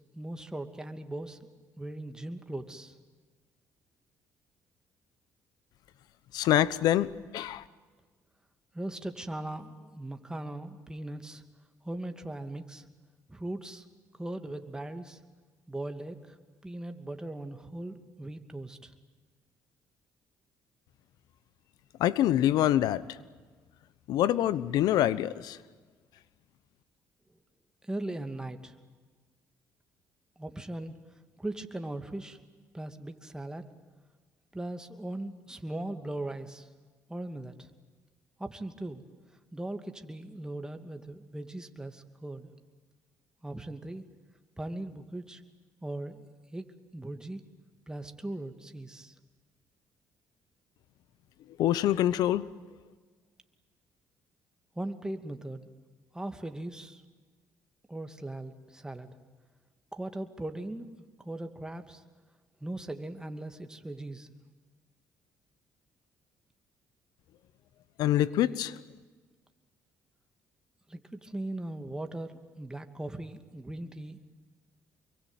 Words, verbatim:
Most are candy bars wearing gym clothes. Snacks then? Roasted chana, makana, peanuts, homemade trail mix, fruits, curd with berries, boiled egg, peanut butter on whole wheat toast. I can live on that. What about dinner ideas? Early and night. Option grilled chicken or fish plus big salad plus one small blow rice or millet. Option two dal khichdi loaded with veggies plus curd. Option three paneer bukuj or egg burji plus two rotis. Portion control? One plate method half veggies or salad, salad. Quarter protein, quarter crabs, no second unless it's veggies. And liquids? Liquids mean uh, water, black coffee, green tea,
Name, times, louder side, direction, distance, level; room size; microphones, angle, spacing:
voice 1, 0.1-1.5 1.8-3.0 8.7-11.4 11.8-12.9 13.3-13.9 14.2-15.2 15.7-16.4 16.6-18.9 27.8-28.8 30.4-31.0 31.4-32.4 32.7-33.7 34.5-36.7 37.1-37.7 38.4-39.1 39.5-42.5 43.4-44.0 44.6-45.4 45.8-46.7 46.9-47.4 47.9-49.1 54.7-55.6 56.1-57.0 57.9-59.1 59.9-60.9 61.2-62.0 62.6-64.3 70.9-74.3, right 1 dB, 10° right, 2.5 m, -39 dB
voice 2, 6.3-7.6 22.0-23.0 24.1-25.6 51.6-52.5 68.0-68.8, left 12 dB, 75° left, 1.0 m, -25 dB
26.0 x 23.5 x 9.2 m
supercardioid pair, 70°, 7 cm